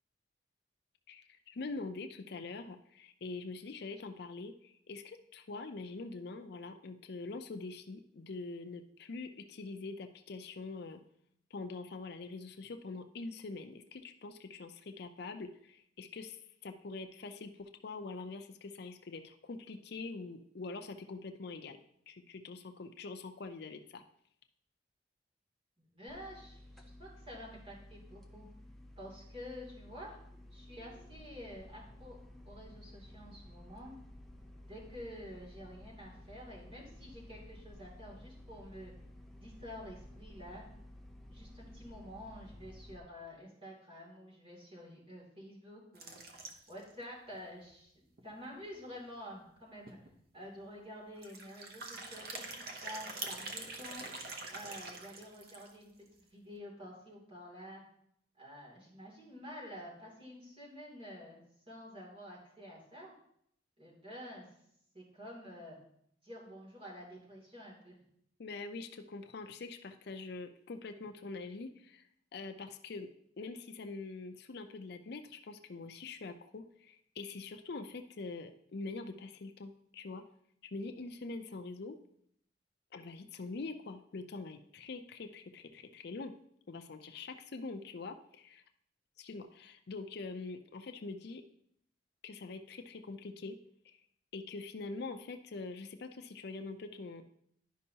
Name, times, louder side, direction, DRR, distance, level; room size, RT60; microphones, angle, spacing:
voice 1, 1.1-11.0 11.5-21.8 22.1-24.0 68.4-73.1 73.4-80.2 80.7-82.0 82.9-86.3 86.7-88.6 89.2-91.4 92.2-93.6 93.8-94.0 94.3-97.2, left 3 dB, 60° left, 7 dB, 0.5 m, -44 dB
voice 2, 25.9-28.5 29.0-30.2 30.5-32.2 32.4-33.9 34.7-38.9 39.4-40.7 41.3-47.9 48.2-50.0 50.3-54.1 54.5-57.8 58.4-61.4 61.7-63.1 63.8-64.5 64.9-65.8 66.2-68.0, equal, 30° right, -4 dB, 2.8 m, -49 dB
sound 1, 26.1-43.0, left 1 dB, ahead, 0.7 m, -53 dB
sound 2, 45.9-46.9 47.3-47.4 47.6-47.7 48.2-48.3 49.5-49.6 49.9-50.1 51.2-55.8, right 3 dB, 55° right, 0.9 m, -45 dB
11.0 x 5.4 x 2.8 m, 0.68 s
head